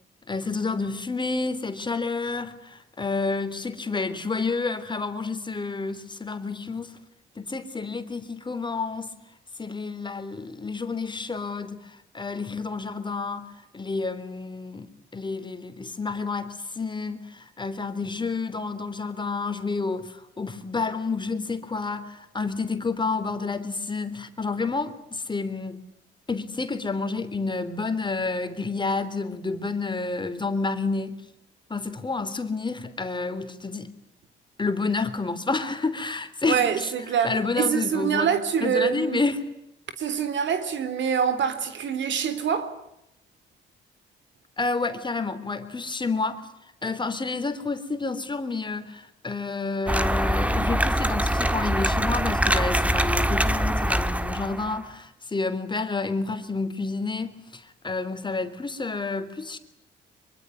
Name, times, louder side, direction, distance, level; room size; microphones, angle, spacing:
voice 1, 0.3-6.9 7.3-9.1 9.6-13.5 13.7-25.8 26.3-31.2 31.7-33.9 34.6-36.9 37.2-38.3 38.6-39.4 44.6-46.4 46.8-59.6, left 3 dB, 25° left, 3.3 m, -29 dB
voice 2, 36.5-39.2 40.0-42.7, right 7 dB, 70° right, 3.7 m, -25 dB
sound 1, 49.9-54.8, right 1 dB, 5° right, 1.5 m, -24 dB
24.5 x 23.5 x 9.7 m
cardioid pair, 90°, 20 cm